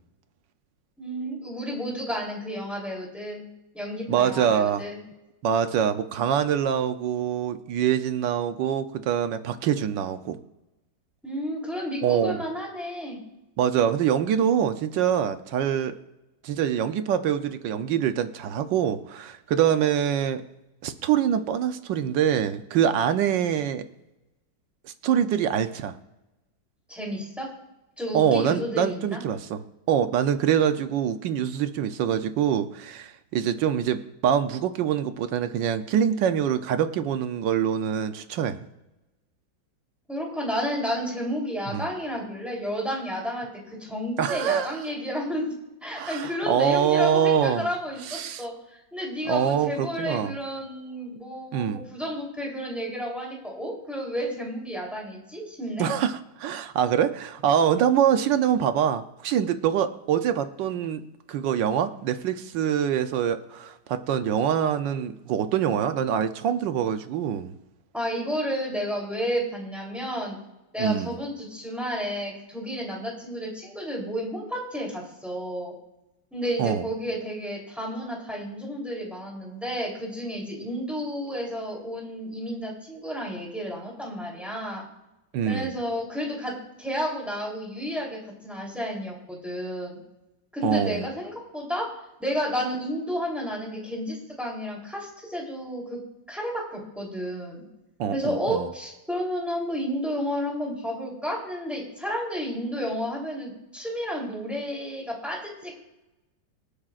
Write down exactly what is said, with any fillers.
음, 우리 모두가 아는 그 영화 배우들, 연기파 영화 맞아. 배우들. 맞아. 뭐 강하늘 나오고 유해진 나오고 그다음에 박해준 나오고. 음, 그럼 믿고 볼 어. 만하네. 맞아. 근데 연기도 진짜 잘 진짜 이제 연기파 배우들이니까 연기를 일단 잘하고 그다음에 스토리는 뻔한 스토리인데 그 안에 스토리들이 알차. 재밌어? 좀 어, 웃긴 난, 요소들이 난 좀 있나? 이렇게 봤어. 어, 나는 그래가지고 웃긴 요소들이 좀 있어가지고 이제 좀 이제 마음 무겁게 보는 것보다는 그냥 킬링타임용으로 가볍게 보는 걸로는 추천해. 그렇고 나는 나는 제목이 음. 야당이라길래 여당 야당할 때 그 정치의 야당 얘기라면서 아니, 그런 내용이라고 생각을 어, 하고 있었어. 근데 네가 뭐 어, 재벌의 그렇구나. 그런 뭐, 뭐 음. 부정부패 그런 얘기라고 하니까 어? 그럼 왜 제목이 야당이지? 싶네. 아, 그래? 아, 근데 한번 시간 되면 봐봐. 혹시 근데 너가 어제 봤던 그거 영화? 넷플릭스에서 봤던 영화는 그거 어떤 영화야? 나는 아예 처음 들어봐가지고. 아, 이거를 내가 왜 봤냐면, 내가 음. 저번 주 주말에 그 독일의 남자친구들 친구들 모임 홈파티에 갔어. 근데 이제 어. 거기에 되게 다문화 다인종들이 많았는데, 그 중에 이제 인도에서 온 이민자 친구랑 얘기를 나눴단 말이야. 음. 그래서 그래도 가, 걔하고 나하고 유일하게 같은 아시아인이었거든. 근데 내가 어. 생각보다 내가 나는 인도 하면 아는 게 겐지스강이랑 카스트 제도 그 카레밖에 없거든. 어, 그래서 어, 어 어. 그러면 한번 인도 영화를 한번 봐볼까 했는데 사람들이 인도 영화 하면은 춤이랑 노래가 빠지지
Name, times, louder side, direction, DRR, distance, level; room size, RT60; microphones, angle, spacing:
voice 1, 1.0-3.5 3.7-5.0 11.2-13.2 26.9-27.5 28.0-29.2 40.1-45.5 45.8-48.5 48.9-55.9 67.9-70.4 70.7-75.7 76.3-84.8 85.4-90.0 90.5-91.9 92.2-96.0 96.3-97.6 98.1-105.7, equal, ahead, -2 dB, 3.1 m, -31 dB
voice 2, 4.1-4.8 5.4-10.4 12.0-12.4 13.6-16.0 16.4-20.4 20.8-23.8 25.0-25.9 28.1-38.6 41.7-41.9 44.2-44.8 45.9-47.7 48.0-48.5 49.3-50.3 51.5-51.9 55.8-61.0 61.3-67.5 70.8-71.1 76.6-76.8 85.3-85.7 90.6-91.1 98.0-98.7, right 9 dB, 80° right, 10 dB, 1.4 m, -24 dB
25.5 x 8.5 x 2.4 m, 0.97 s
omnidirectional pair, 2.0 m